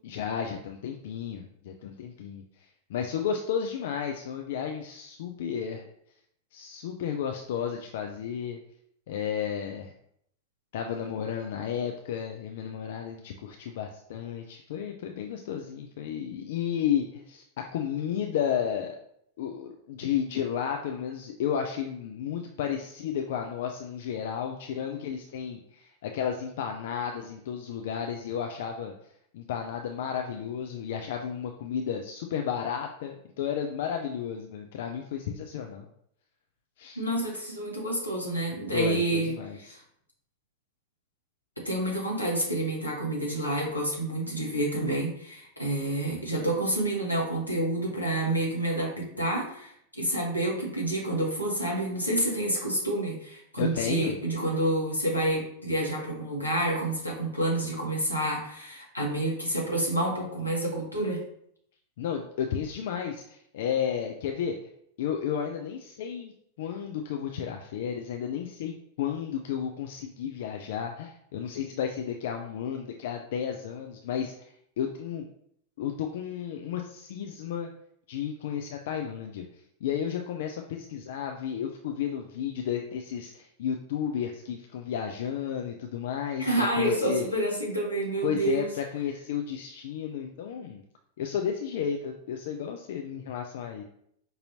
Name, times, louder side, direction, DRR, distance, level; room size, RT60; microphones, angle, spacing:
voice 1, 0.0-2.4 2.9-5.9 6.5-8.6 9.1-9.9 10.7-19.0 19.4-28.9 29.3-35.9 36.8-37.0 38.7-39.7 53.6-54.2 62.0-64.6 65.0-66.3 66.6-75.3 75.8-77.7 78.1-79.5 79.8-87.3 88.2-90.8 91.2-93.8, left 8 dB, 55° left, 3 dB, 0.3 m, -32 dB
voice 2, 36.9-39.3 39.7-39.8 41.6-61.2 86.4-88.7, right 1 dB, 85° left, -3 dB, 1.2 m, -28 dB
5.3 x 2.6 x 2.8 m, 0.70 s
figure-of-eight pair, 90°, 0 cm